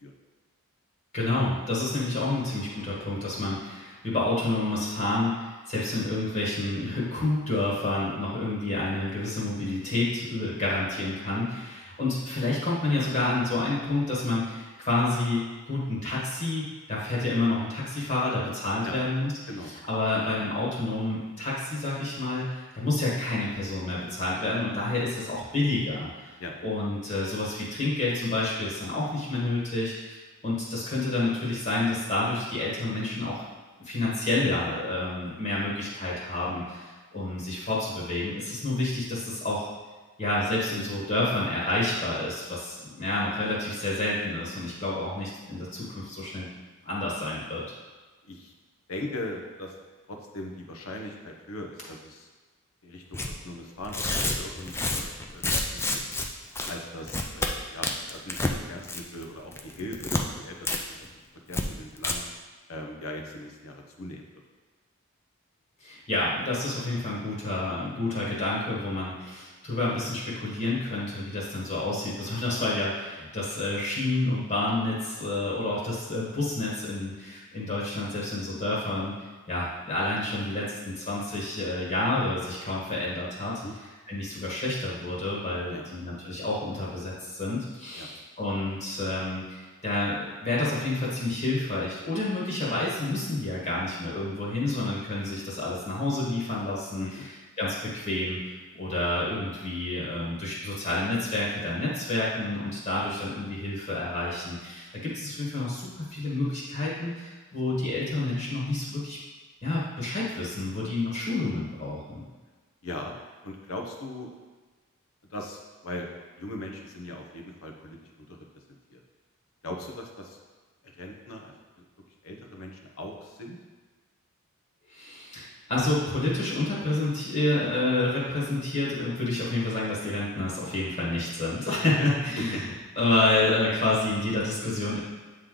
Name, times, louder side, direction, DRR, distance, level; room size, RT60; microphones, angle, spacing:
voice 1, 1.1-19.3 19.6-26.3 26.6-33.4 33.8-39.7 40.2-46.5 46.8-47.6 65.8-79.1 79.5-83.6 84.1-109.2 109.6-112.2 124.9-135.0, left 2 dB, 35° left, -6 dB, 1.4 m, -29 dB
voice 2, 48.9-49.7 50.1-52.3 52.8-55.6 55.9-56.0 56.7-61.1 61.5-62.2 62.7-64.2 83.6-83.7 85.7-85.8 88.0-88.1 97.0-97.2 112.8-113.1 113.4-114.3 115.3-116.1 116.4-118.4 118.9-119.0 119.6-120.4 120.8-121.5 122.2-123.6 132.4-132.6, left 1 dB, 80° left, 2 dB, 0.9 m, -39 dB
Tearing, 53.1-53.3 53.8-56.3 56.5-56.7 57.0-57.5 57.8-58.5 58.8-59.2 59.5-60.2 60.6-60.8 61.0-61.1 61.5-61.6 62.0-62.1, left 2 dB, 10° left, 0.4 m, -28 dB
8.4 x 3.3 x 3.8 m, 1.3 s
head